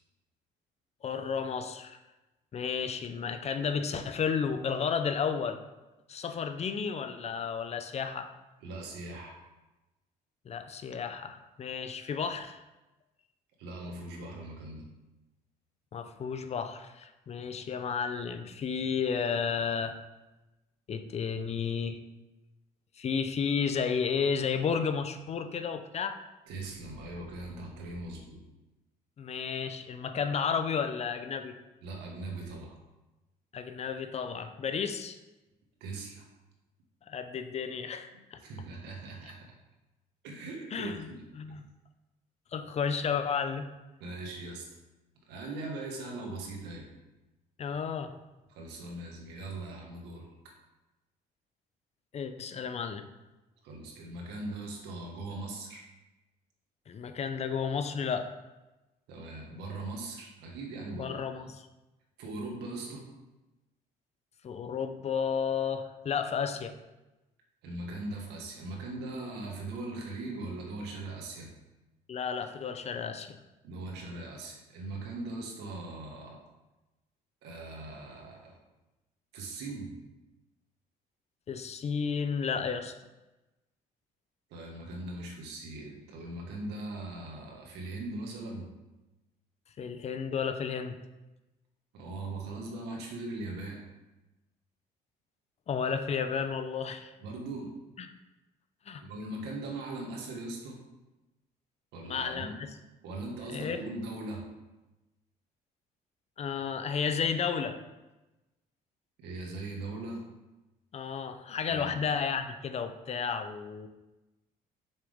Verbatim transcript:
بره مصر. ماشي، المكان ده بتسافر له الغرض الأول سفر ديني ولا ولا سياحة؟ لا، سياحة. لا سياحة. ماشي، في بحر؟ لا، ما فيهوش بحر المكان ده. ما فيهوش بحر. ماشي يا معلم. في آه، ايه تاني؟ في في زي ايه، زي برج مشهور كده وبتاع؟ تسلم، ايوه كده انت على الطريق المظبوط. ماشي، المكان ده عربي ولا أجنبي؟ لا، اجنبي طبعا. أجنبي طبعا. باريس؟ تسلم. قد الدنيا. تسلم. خش يا معلم. ماشي يا اسطى. اللعبة ايه سهلة وبسيطة اهي. اه. خلصانة يا زميلي، يلا يا عم دورك. اسأل يا معلم. خلص، المكان ده يا اسطى جوه مصر؟ المكان ده جوه مصر؟ لا. تمام، بره مصر اكيد يعني بره. بره مصر. في اوروبا يا اسطى؟ في أوروبا؟ لا، في آسيا. المكان ده في اسيا؟ المكان ده في دول الخليج ولا دول شرق اسيا؟ لا لا، في دول شرق آسيا. دول شرق اسيا. المكان ده يا اسطى آه في الصين؟ في الصين؟ لا يا اسطى. طيب المكان ده مش في الصين. طب المكان ده في الهند مثلا؟ في الهند ولا في الهند؟ هو خلاص بقى ما عادش في غير اليابان. ولا في اليابان والله. برضو. طب المكان ده معلم اثري يا اسطى؟ ولا معلم أسد. ولا انت قصدك ايه؟ تقول دولة؟ آه، هي زي دولة. هي زي دولة. اه، حاجة لوحدها يعني كده وبتاع و...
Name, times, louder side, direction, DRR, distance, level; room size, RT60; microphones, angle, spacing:
voice 1, 1.0-2.0 2.5-5.6 6.1-8.3 10.5-12.6 15.9-20.0 20.9-22.0 23.0-26.2 29.2-31.5 33.5-35.2 37.1-38.4 40.7-41.1 41.4-41.6 42.5-43.7 47.6-48.1 52.1-53.1 56.9-58.3 61.0-61.7 64.4-66.7 72.1-73.4 81.5-82.9 89.8-91.0 95.7-97.1 98.9-99.0 102.1-102.7 103.5-103.8 106.4-107.8 110.9-113.9, left 6 dB, 40° left, 8 dB, 0.7 m, -32 dB
voice 2, 8.6-9.4 13.6-14.9 26.5-28.4 31.8-32.7 35.8-36.3 38.1-39.4 40.2-41.2 44.0-44.7 45.3-46.9 48.5-50.5 53.6-55.8 59.1-61.3 62.2-63.1 67.6-71.5 73.6-76.4 77.4-78.6 79.3-79.9 84.5-88.7 91.9-93.9 97.2-97.7 99.0-100.8 101.9-102.5 103.0-104.5 109.2-110.2 111.7-112.0, right 2 dB, 90° right, 0 dB, 1.8 m, -40 dB
6.9 x 6.5 x 3.6 m, 1.0 s
cardioid pair, 110°, 17 cm